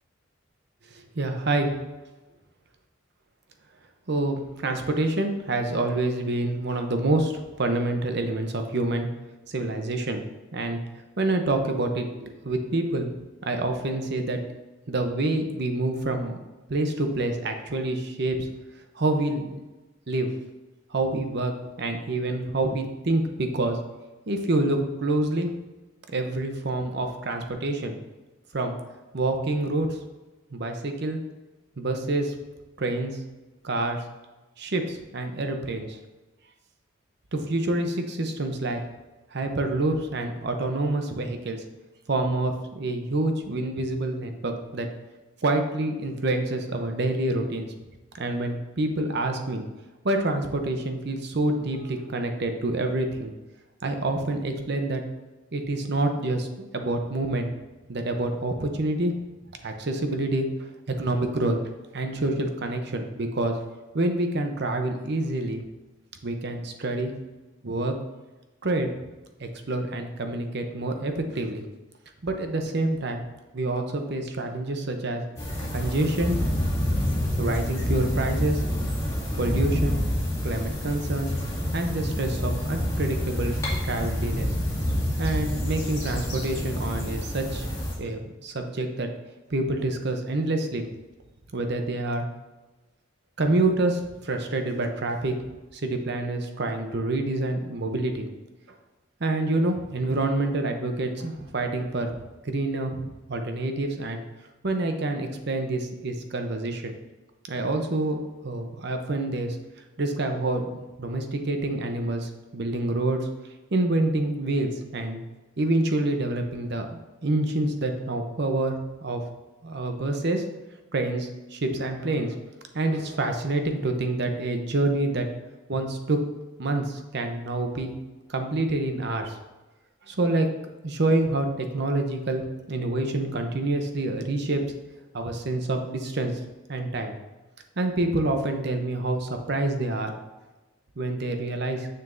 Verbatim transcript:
Yeah, hi. Oh, transportation has always been one of the most fundamental elements of human civilization. And when I talk about it with people, I often say that the way we move from place to place actually shapes how we live, how we work, and even how we think. Because if you look closely, every form of transportation, from walking routes, bicycle, buses, trains, cars, ships, and airplanes, to futuristic systems like hyperloops and autonomous vehicles, form of a huge invisible network that quietly influences our daily routines. And when people ask me why transportation feels so deeply connected to everything, I often explain that it is not just about movement, that about opportunity, accessibility, economic growth, and social connection. Because when we can travel easily, we can study, work, trade, explore, and communicate more effectively. But at the same time, we also face challenges such as congestion, rising fuel prices, pollution, climate concerns, and the stress of unpredictable travel delays. And making transportation on is such a subject that people discuss endlessly, whether they are commuters frustrated by traffic, city planners trying to redesign mobility, and you know, environmental advocates fighting for greener alternatives. And when I can explain this is conversation, I also uh, I often this describe how domesticating animals, building roads, inventing wheels, and eventually developing the engines that now power of uh, buses, trains, ships, and planes. And it's fascinating to think that a journey that once took months can now be completed in hours. So, like showing how technological innovation continuously reshapes our sense of distance and time. And people often tell me how surprised they are when they realize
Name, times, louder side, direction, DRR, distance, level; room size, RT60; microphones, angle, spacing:
voice 1, 1.1-1.7 4.1-7.3 7.6-9.1 9.5-10.2 10.5-10.8 11.2-13.1 13.4-14.4 14.9-16.4 16.7-18.5 18.9-19.6 20.1-20.3 20.9-23.8 24.3-25.5 26.1-27.9 28.5-28.7 29.1-30.0 30.5-31.2 31.8-32.3 32.8-33.2 33.6-34.0 34.6-36.0 37.3-38.8 39.3-41.6 42.1-44.9 45.4-47.7 48.1-49.6 50.0-53.3 53.8-55.0 55.5-57.5 57.9-59.2 59.6-60.5 61.0-61.6 61.9-63.6 63.9-65.6 66.2-67.1 67.6-67.9 68.6-69.0 69.4-71.6 72.2-73.2 73.5-75.2 75.7-76.4 77.4-78.6 79.4-80.0 80.4-81.3 81.7-83.6 83.8-84.5 85.2-87.7 88.0-89.1 89.5-90.8 91.5-92.3 93.4-95.3 95.7-98.3 99.2-102.2 102.4-104.2 104.6-106.9 107.5-109.6 110.0-110.7 111.0-113.2 113.7-115.2 115.6-119.2 119.6-120.4 120.9-122.3 122.7-125.3 125.7-126.2 126.6-127.9 128.3-129.4 130.0-130.5 130.8-134.6 135.1-136.3 136.7-137.1 137.8-140.1 141.0-141.9, right 2 dB, 55° right, 5 dB, 0.7 m, -27 dB
sound 1, 75.4-87.9, equal, 15° left, 2.0 m, -28 dB
6.9 x 6.4 x 2.6 m, 1.1 s
head